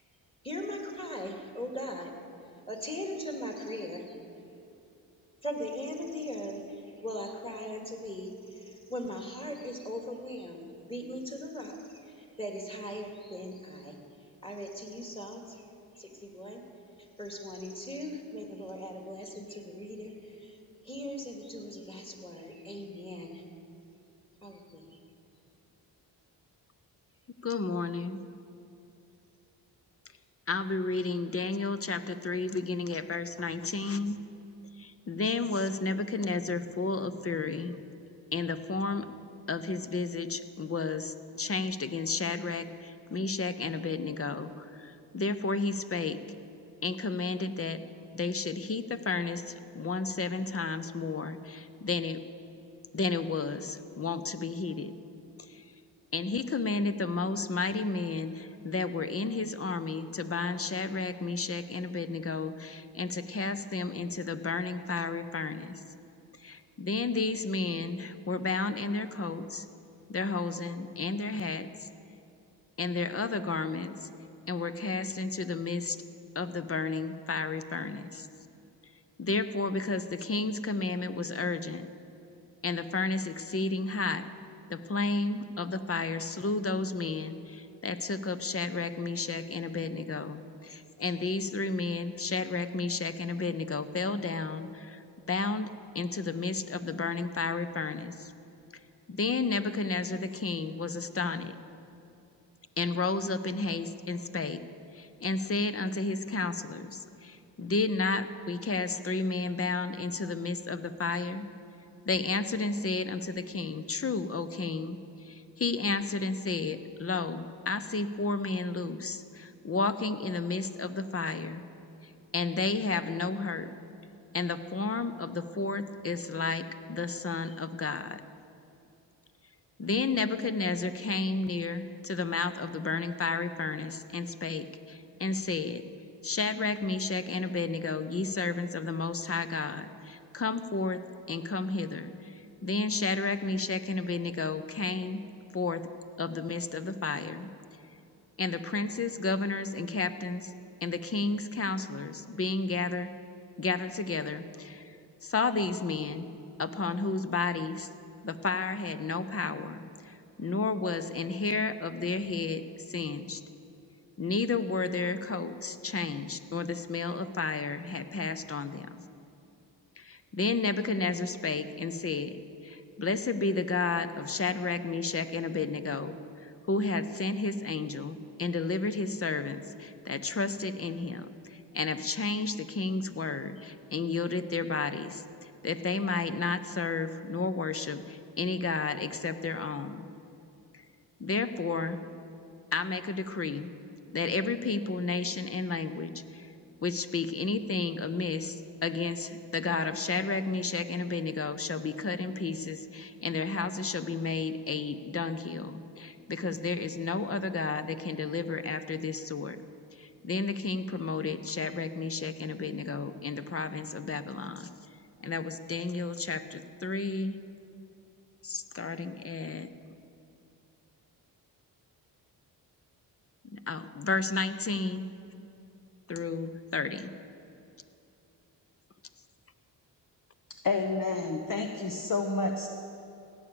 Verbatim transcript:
Hear my cry, O God, attend to my prayer. From the end of the earth will I cry unto thee. When my heart is overwhelmed, lead me to the rock that is higher than I. I read to you Psalms sixty-one, verse one and two. May the Lord add a blessing to the reader, hearers, and the doers of God's word. Amen. Hallelujah. Good morning. I'll be reading Daniel chapter three, beginning at verse nineteen. Then was Nebuchadnezzar full of fury, and the form of his visage was changed against Shadrach, Meshach, and Abednego. Therefore he spake, and commanded that they should heat the furnace one seven times more than it, than it was wont to be heated. And he commanded the most mighty men that were in his army to bind Shadrach, Meshach, and Abednego, and to cast them into the burning fiery furnace. Then these men were bound in their coats, their hosen, and their hats, and their other garments, and were cast into the midst of the burning fiery furnace. Therefore, because the king's commandment was urgent, and the furnace exceeding hot, the flame of the fire slew those men that took up Shadrach, Meshach, and Abednego. And these three men, Shadrach, Meshach, and Abednego, fell down, bound into the midst of the burning fiery furnace. Then Nebuchadnezzar the king was astonished, and rose up in haste, and spake, and said unto his counselors, Did not we cast three men bound into the midst of the fire? They answered and said unto the king, True, O king. He answered and said, Lo, I see four men loose, walking in the midst of the fire, and they have no hurt, and the form of the fourth is like the Son of God. Then Nebuchadnezzar came near to the mouth of the burning fiery furnace, and spake, and said, Shadrach, Meshach, and Abednego, ye servants of the Most High God, come forth and come hither. Then Shadrach, Meshach, and Abednego came forth of the midst of the fire. And the princes, governors, and captains, and the king's counselors, being gathered, gathered together, saw these men, upon whose bodies the fire had no power, nor was an hair of their head singed, neither were their coats changed, nor the smell of fire had passed on them. Then Nebuchadnezzar spake and said, Blessed be the God of Shadrach, Meshach, and Abednego, who hath sent his angel and delivered his servants that trusted in him, and have changed the king's word, and yielded their bodies, that they might not serve nor worship any god except their own. Therefore I make a decree that every people, nation, and language which speak anything amiss against the God of Shadrach, Meshach, and Abednego shall be cut in pieces, and their houses shall be made a dunghill, because there is no other God that can deliver after this sort. Then the king promoted Shadrach, Meshach, and Abednego in the province of Babylon. And that was Daniel chapter three, starting at oh, verse nineteen through thirty. Amen. Thank you so much,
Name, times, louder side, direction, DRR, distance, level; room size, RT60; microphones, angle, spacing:
voice 1, 0.4-2.1 2.7-4.2 5.4-14.0 14.4-15.6 15.9-16.6 17.0-20.6 20.8-23.4 24.4-25.0, left 1 dB, 10° left, 2 dB, 2.5 m, -39 dB
voice 2, 27.4-28.2 30.5-34.2 34.8-37.8 38.3-39.1 39.5-46.2 46.8-47.8 48.1-52.2 52.9-54.9 55.4-55.6 56.1-65.8 66.4-69.6 70.1-71.9 72.8-74.1 74.5-76.0 76.3-78.3 79.2-81.9 82.6-84.2 84.7-95.0 95.3-95.7 95.9-98.3 99.1-101.5 102.8-104.6 104.9-111.5 112.1-121.6 122.0-123.7 124.3-128.2 129.8-135.8 136.2-141.0 141.3-145.2 145.5-145.8 146.2-147.5 148.4-150.5 150.8-153.1 153.6-155.0 155.2-156.3 156.6-157.9 158.2-162.6 162.9-163.4 164.2-169.0 170.0-172.4 172.6-190.1 190.7-190.8 191.2-192.0 192.7-193.7 194.1-196.5 196.8-209.6 210.0-214.7 215.2-217.4 218.4-219.7 223.4-225.1 226.1-227.1, left 4 dB, 30° left, 12 dB, 0.8 m, -32 dB
voice 3, 230.6-232.7, left 3 dB, 50° left, 4 dB, 1.0 m, -29 dB
17.0 x 8.8 x 6.9 m, 2.8 s
cardioid pair, 70°, 44 cm